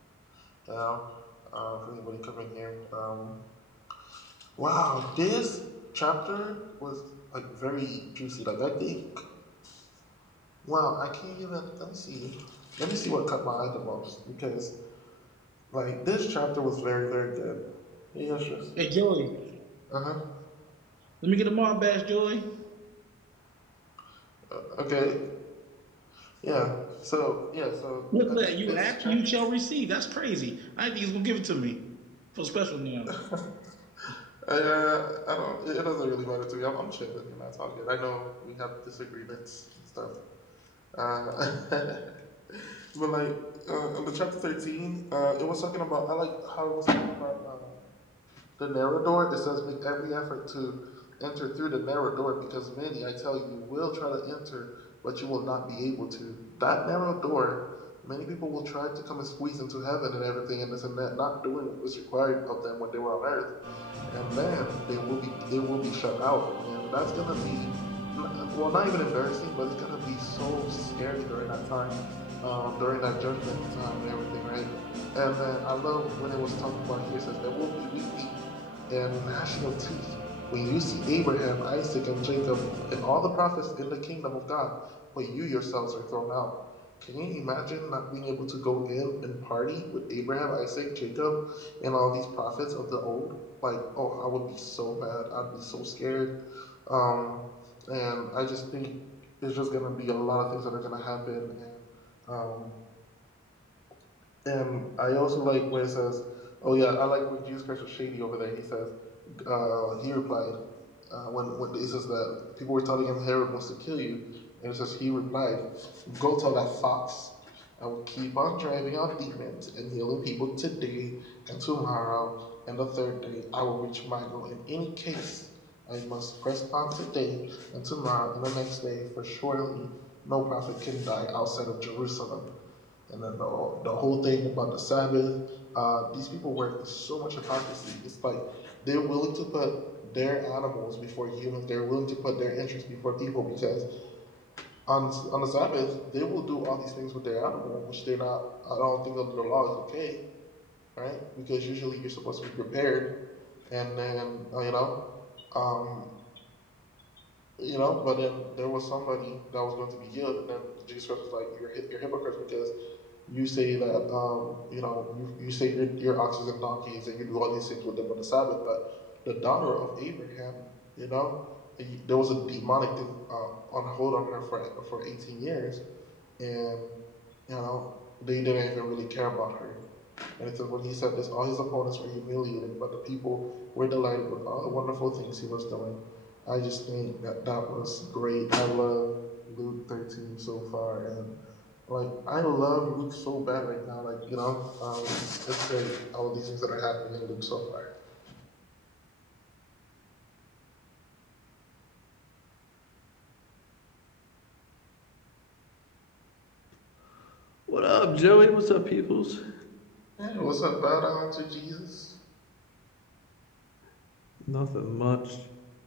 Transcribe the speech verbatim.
Um, uh, what are you covering here? Um, wow, this chapter was like very juicy. Like I think, wow, I can't even. Let me see. Let me see what caught my eye the most because, like, this chapter was very, very good. Yeah, sure. Hey, Joey. Uh huh. Let me get a mob bash, Joey. Uh, okay. Yeah. So yeah. So look at that. You ask, you shall receive. That's crazy. I think he's gonna give it to me for special now. I, uh, I don't. It doesn't really matter to me. I'm, I'm chilling. You're not talking. I know we have disagreements and stuff. Uh, but like uh, in the chapter thirteen, uh, it was talking about. I like how it was talking about uh, the narrow door. It says, "Make every effort to enter through the narrow door, because many, I tell you, will try to enter, but you will not be able to." That narrow door, many people will try to come and squeeze into heaven and everything and this and that, not doing what was required of them when they were on earth. And then they will be they will be shut out. And that's gonna be, well, not even embarrassing, but it's gonna be so scary during that time, um, during that judgment time and everything, right? And then I love when it was talking about here, it says there will be weeping and gnashing of teeth when you see Abraham, Isaac, and Jacob, and all the prophets in the kingdom of God, but you yourselves are thrown out. Can you imagine not being able to go in and party with Abraham, Isaac, Jacob, and all these prophets of the old? Like, oh, I would be so mad. I'd be so scared. Um, and I just think there's just going to be a lot of things that are going to happen. And, um, and I also like where it says, oh yeah, I like when Jesus Christ was shady over there. He says, uh, he replied, uh, when, when it says that people were telling him Herod wants to kill you. And it says, he replied, go tell that fox, I will keep on driving out demons and healing people today and tomorrow and the third day I will reach my goal. In any case, I must press on today and tomorrow and the next day, for surely no prophet can die outside of Jerusalem. And then the, the whole thing about the Sabbath, uh, these people were so much hypocrisy. It's like they're willing to put their animals before humans. They're willing to put their interests before people because On, on the Sabbath, they will do all these things with their animal, which they're not, I don't think under the law is okay, right? Because usually you're supposed to be prepared, and then, you know, um, you know, but then there was somebody that was going to be healed, and then Jesus Christ was like, you're, you're hypocrites because you say that, um, you know, you, you say your, your oxes and donkeys, and you do all these things with them on the Sabbath, but the daughter of Abraham, you know, there was a demonic thing uh, on hold on her for for eighteen years, and you know they didn't even really care about her. And it says when he said this, all his opponents were humiliated, but the people were delighted with all the wonderful things he was doing. I just think that that was great. I love Luke thirteen so far, and like I love Luke so bad right now. Like you know, um, it's great. All of these things that are happening in Luke so far. What up, Joey? What's up, peoples? Hey, what's up? Bow down to Jesus. Nothing much.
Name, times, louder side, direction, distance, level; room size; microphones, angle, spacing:
voice 1, 0.6-1.0 1.5-3.3 3.9-5.6 5.9-7.0 7.3-9.2 9.6-9.9 10.6-14.7 15.7-17.6 18.1-18.7 19.9-20.2 24.0-24.2 24.5-25.2 26.1-26.7 27.0-28.0 28.7-29.2 33.1-33.5 34.0-40.1 40.9-42.0 42.5-43.3 43.6-47.8 48.6-57.6 58.0-67.7 68.1-71.9 72.4-74.7 75.1-78.4 78.9-80.2 80.5-84.7 85.1-86.5 87.0-93.3 93.6-97.4 97.9-98.9 99.4-101.8 102.3-102.7 104.4-108.9 109.3-110.6 111.1-122.3 122.7-125.5 125.9-129.9 130.2-132.5 133.1-139.7 140.0-144.1 144.6-150.2 151.0-153.1 153.7-154.9 155.5-156.0 157.6-162.9 163.3-168.8 169.3-170.6 171.0-171.3 171.8-175.8 176.4-176.9 177.5-177.9 178.2-179.8 180.2-183.4 183.8-186.0 186.5-189.1 189.5-191.3 191.9-197.9 198.3-198.4 210.2-212.2, left 1 dB, 15° left, 0.7 m, -31 dB
voice 2, 18.8-19.5 21.2-22.6 28.1-31.8 32.4-33.1 34.1-34.2, right 4 dB, 40° right, 0.4 m, -28 dB
sound 1, 63.6-83.1, equal, 65° right, 1.8 m, -37 dB
voice 3, 207.7-209.4 214.5-215.2, left 2 dB, 75° left, 0.5 m, -22 dB
9.1 x 3.5 x 4.3 m
head